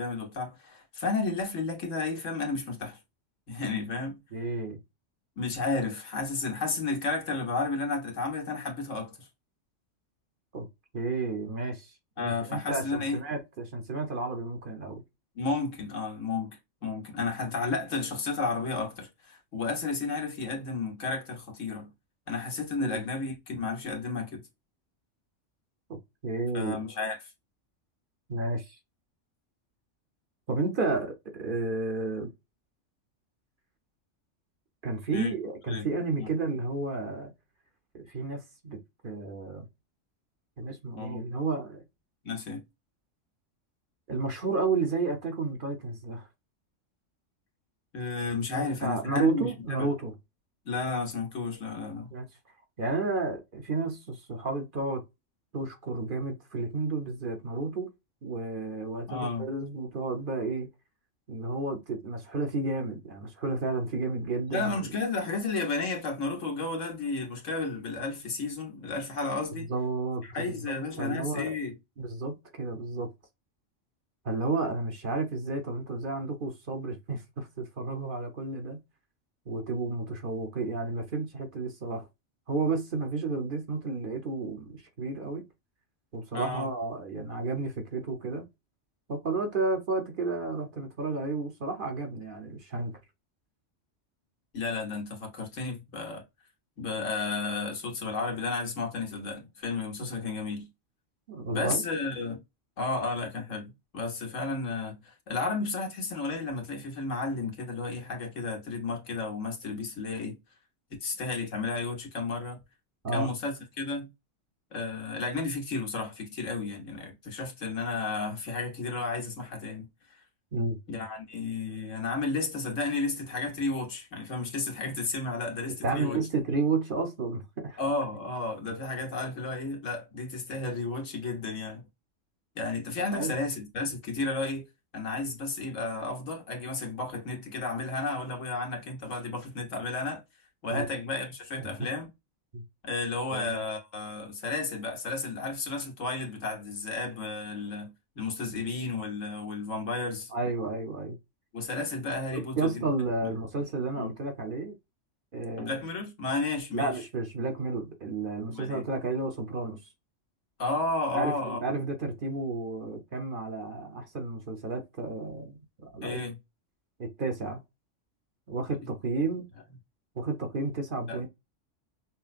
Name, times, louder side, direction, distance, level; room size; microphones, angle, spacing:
voice 1, 0.0-3.0 3.5-4.2 5.4-9.3 12.2-13.2 15.3-16.5 16.8-21.9 22.3-24.4 26.5-27.3 35.1-35.3 35.7-35.9 36.2-36.3 41.0-41.2 42.2-42.6 47.9-49.9 50.6-52.1 59.1-59.5 64.5-69.7 70.2-71.8 86.3-86.7 94.5-96.2 96.8-100.6 101.5-102.4 102.8-110.4 110.9-112.6 113.1-114.1 114.7-119.9 120.1-120.2 120.9-126.2 127.8-131.8 132.5-134.7 134.9-140.2 140.6-142.1 142.8-150.3 151.5-152.8 154.0-154.1 155.6-156.9 158.5-158.8 160.6-161.6 166.0-166.4 171.1-171.2, left 3 dB, 85° left, 1.5 m, -32 dB
voice 2, 4.3-4.8 10.5-10.7 10.9-11.9 12.2-15.0 22.8-23.0 26.2-26.8 28.3-28.8 30.5-32.3 34.8-37.3 37.9-39.7 40.6-41.8 44.1-46.3 48.5-50.1 52.1-52.3 52.8-55.0 55.5-57.9 58.2-60.7 61.3-64.9 69.5-71.6 72.0-73.1 74.2-78.8 79.5-82.1 82.5-85.4 86.1-88.5 89.1-92.9 101.3-101.8 113.0-113.3 120.5-120.8 125.8-127.8 133.1-133.4 140.7-140.9 141.6-141.9 142.5-142.6 143.3-143.6 148.6-148.7 150.3-151.2 152.3-154.7 155.3-155.8 156.7-159.8 161.1-166.2 167.0-167.6 168.5-169.5 170.2-171.3, right 3 dB, 50° right, 0.9 m, -32 dB
5.6 x 2.1 x 2.5 m
omnidirectional pair, 1.3 m